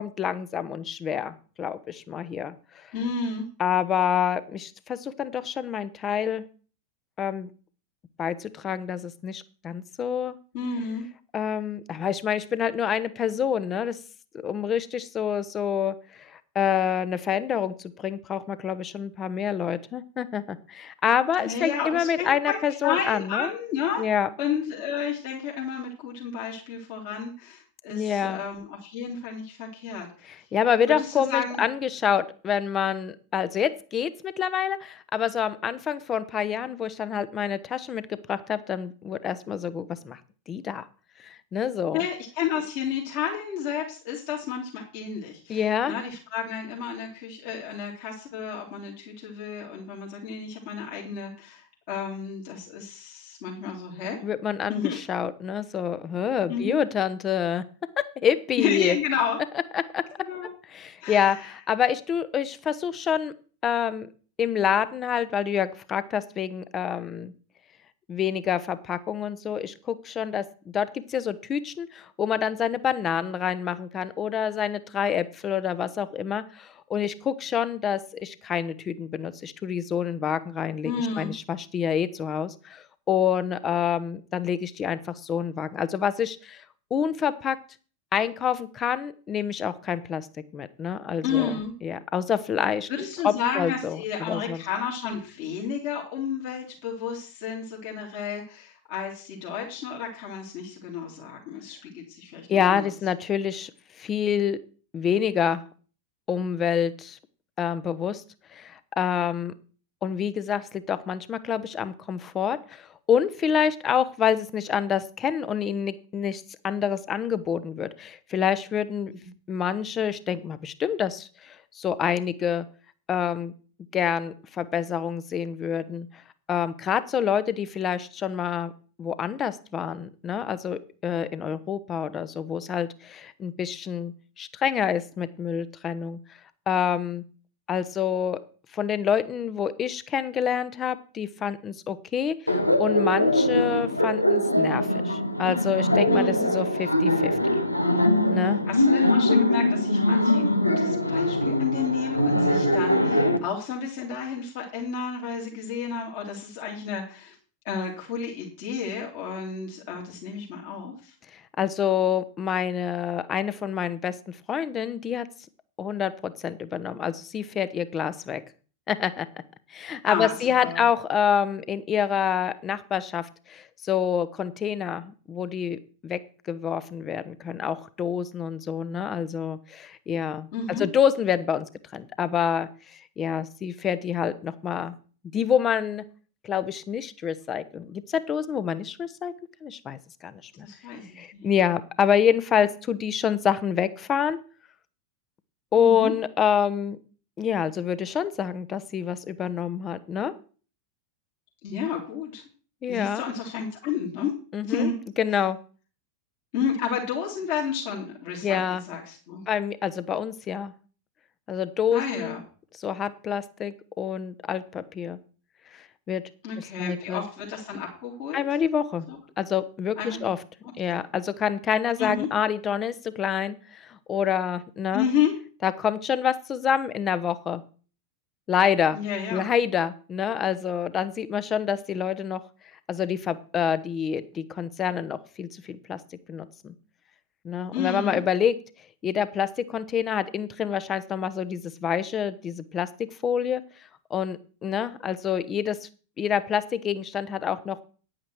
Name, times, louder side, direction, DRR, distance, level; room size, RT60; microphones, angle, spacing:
voice 1, 0.0-2.5 3.6-6.4 7.2-7.5 8.2-10.4 11.3-14.0 14.4-23.5 24.0-24.3 27.9-28.4 30.5-40.2 40.5-40.9 41.2-42.0 45.5-45.9 54.2-57.6 58.0-58.9 59.7-60.0 60.7-63.3 63.6-64.1 64.4-67.3 68.1-70.5 70.7-80.9 81.2-86.6 86.9-87.6 88.1-90.3 90.5-92.9 93.2-94.6 102.5-103.7 104.0-104.6 104.9-105.6 106.3-107.2 107.6-108.2 108.5-109.5 110.0-119.1 119.5-122.6 123.1-123.5 123.9-126.1 126.5-128.7 129.0-136.2 136.7-137.2 137.7-138.4 138.7-147.4 148.3-148.6 161.3-165.3 165.8-168.4 168.9-169.3 169.7-176.2 176.5-180.5 180.8-181.6 181.9-184.9 185.3-186.0 186.4-189.3 189.6-190.7 191.2-194.4 195.7-197.0 197.4-200.3 202.8-203.2 204.5-204.9 205.2-205.6 208.4-208.8 209.5-210.7 211.5-212.4 212.8-215.2 215.7-216.2 216.6-217.2 218.3-219.1 219.4-220.4 220.8-225.1 225.6-227.6 228.5-229.0 229.3-232.4 232.9-236.0 236.3-236.7 237.4-238.6 239.0-242.9 243.2-243.6 244.1-245.9 246.2-247.8, left 8 dB, 25° left, 14 dB, 0.8 m, -27 dB
voice 2, 2.9-3.5 10.5-11.1 21.4-24.0 24.4-30.4 30.9-31.6 41.9-54.2 54.7-55.0 56.5-56.8 58.6-59.4 60.2-60.5 61.0-61.5 80.8-81.3 91.2-91.7 92.9-102.9 119.1-119.3 146.1-146.5 148.7-157.4 157.6-161.1 170.1-170.8 180.5-180.9 190.6-191.5 195.8-196.1 201.6-202.4 202.9-204.3 204.6-205.0 205.3-205.4 206.5-208.6 208.9-209.4 211.9-212.4 216.4-218.4 219.1-219.2 220.0-220.3 220.8-220.9 222.0-222.3 224.9-225.3 228.9-229.5 237.7-238.2, left 7 dB, 50° left, -2 dB, 2.4 m, -31 dB
Laughter, 142.5-153.4, left 1 dB, 85° left, 0.8 m, -22 dB
9.8 x 8.9 x 4.5 m, 0.39 s
figure-of-eight pair, 90°, 0 cm